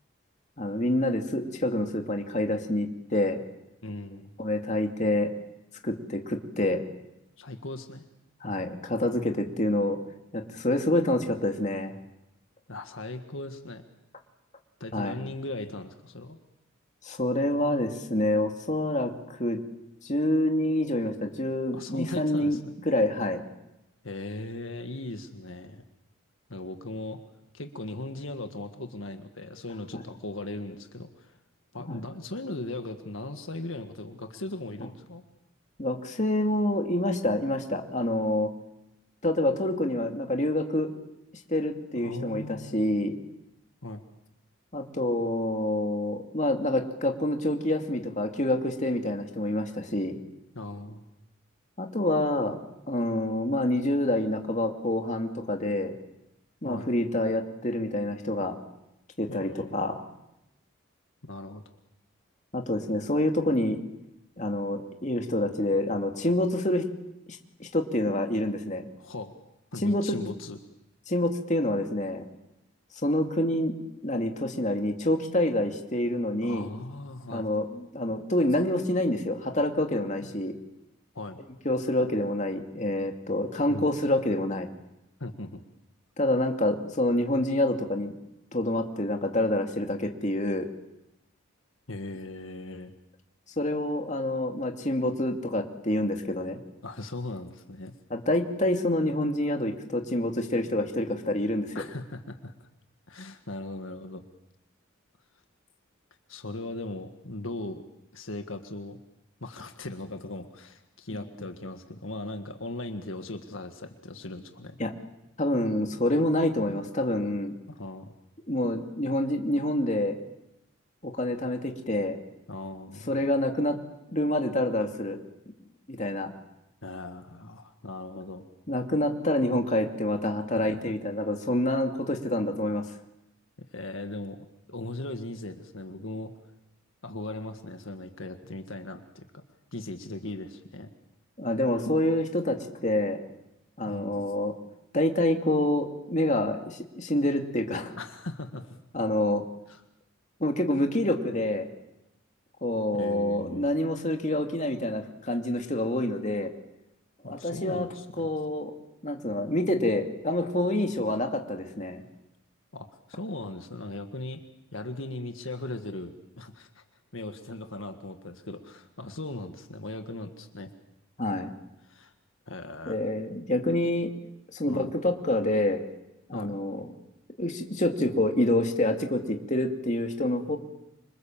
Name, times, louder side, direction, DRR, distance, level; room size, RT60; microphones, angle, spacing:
voice 1, 0.6-3.4 4.4-5.3 5.8-6.8 8.4-10.0 10.3-11.9 14.9-15.2 17.0-19.6 20.0-22.6 22.9-23.4 29.9-30.0 31.8-32.0 35.8-38.5 39.2-40.9 41.5-43.2 44.7-50.2 51.8-52.6 52.9-55.9 56.6-58.5 59.2-60.0 62.5-63.8 64.4-66.9 67.3-68.9 69.8-70.2 71.1-72.2 73.0-73.8 74.0-76.7 77.3-80.5 81.6-84.7 86.2-88.1 88.5-90.7 93.6-96.6 98.1-101.8 114.8-114.9 115.4-117.5 118.5-120.2 121.0-122.2 123.1-123.8 124.1-125.2 125.9-126.3 128.7-132.8 141.4-143.2 143.8-144.5 144.9-147.9 148.9-149.4 150.4-151.7 152.6-156.5 157.2-157.9 158.2-158.7 159.0-162.0 171.2-171.5 172.9-174.1 174.5-175.8 176.3-176.9 177.4-180.6, left 1 dB, 35° left, 4 dB, 2.6 m, -27 dB
voice 2, 3.8-4.3 7.4-8.0 12.7-13.8 14.8-16.4 21.7-22.8 24.0-25.8 26.5-27.2 27.5-31.4 31.7-35.2 42.0-42.9 43.8-44.0 50.5-51.1 56.6-56.9 59.3-60.0 61.3-61.6 69.0-69.3 69.7-70.6 76.4-77.5 81.1-81.4 83.7-83.9 85.2-85.6 91.9-92.9 96.8-97.9 101.7-102.7 103.1-104.2 106.3-107.8 108.1-109.0 109.4-114.8 117.7-118.1 122.5-123.1 126.8-128.4 130.5-130.8 133.7-136.3 137.0-139.4 139.7-140.9 143.9-144.2 148.0-148.8 149.7-149.8 152.9-153.7 157.2-158.3 162.7-164.4 164.7-166.8 167.1-170.7 171.8-172.1 172.5-173.0 174.7-174.9 176.3-176.6, left 2 dB, 70° left, 6 dB, 1.8 m, -38 dB
29.0 x 26.5 x 7.5 m, 0.88 s
head